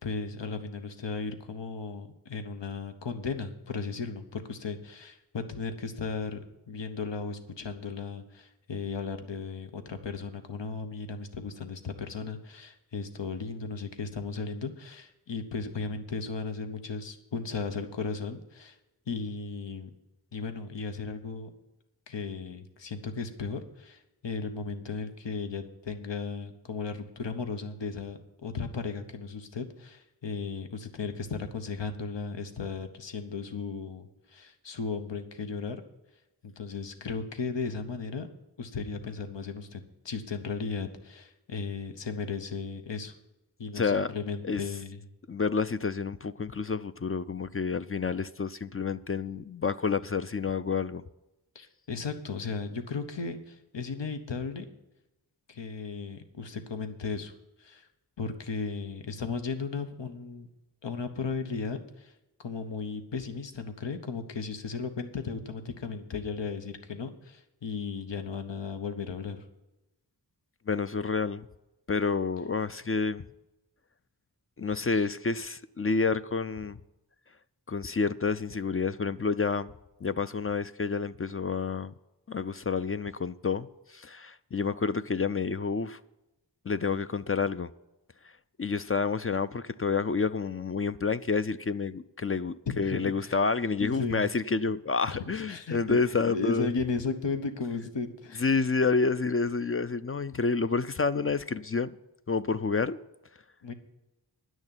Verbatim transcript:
pues a la final usted va a ir como en una condena, por así decirlo, porque usted va a tener que estar viéndola o escuchándola eh, hablar de otra persona, como no, mira, me está gustando esta persona, es todo lindo, no sé qué, estamos saliendo, y pues obviamente eso van a ser muchas punzadas al corazón y, y bueno, y hacer algo que siento que es peor, el momento en el que ella tenga como la ruptura amorosa de esa otra pareja que no es usted, eh, usted tener que estar aconsejándola, estar siendo su, su hombro en que llorar. Entonces creo que de esa manera usted iría a pensar más en usted, si usted en realidad eh, se merece eso y O no sea, es simplemente... ver la situación un poco incluso a futuro, como que al final esto simplemente va a colapsar si no hago algo. Exacto, o sea, yo creo que es inevitable que usted comente eso, porque estamos yendo a una, un- a una probabilidad como muy pesimista, ¿no cree? Como que si usted se lo cuenta ya automáticamente ella le va a decir que no y ya no van a volver a hablar. Bueno, eso es real, pero ah, es que, no sé, es que es lidiar con, con ciertas inseguridades. Por ejemplo, ya, ya pasó una vez que a ella le empezó a, a gustar a alguien, me contó, y yo me acuerdo que ella me dijo, uff, le tengo que contar algo. Y yo estaba emocionado porque todavía iba como muy en plan que iba a decir que, me, que, le, gu- que le gustaba a alguien. Y yo dije, uff, me va a Sí, decir que yo. Ah, entonces estaba es todo. alguien exactamente como usted. Sí, sí, había decir eso. Y yo iba a decir, no, increíble. Lo peor es que estaba dando una descripción como por jugar.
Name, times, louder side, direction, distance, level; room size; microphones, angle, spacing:
voice 1, 0.0-18.8 19.1-19.9 20.3-21.5 22.1-35.8 36.4-38.3 38.6-43.1 43.6-45.0 51.5-54.6 55.5-57.3 57.6-57.9 58.2-60.5 60.8-62.1 62.4-69.4 74.9-75.1 92.8-93.3 93.8-94.3 95.1-96.0 96.3-98.6 103.6-103.7, left 5 dB, 80° left, 1.1 m, -36 dB
voice 2, 43.7-44.1 44.4-44.6 45.3-51.0 70.7-71.5 71.9-73.3 74.6-76.8 77.7-79.7 80.0-81.9 82.3-86.0 86.7-87.7 88.6-96.7 98.4-101.9 102.3-103.0, left 4 dB, 35° left, 0.4 m, -29 dB
10.5 x 6.4 x 8.8 m
wide cardioid pair, 60°, 43 cm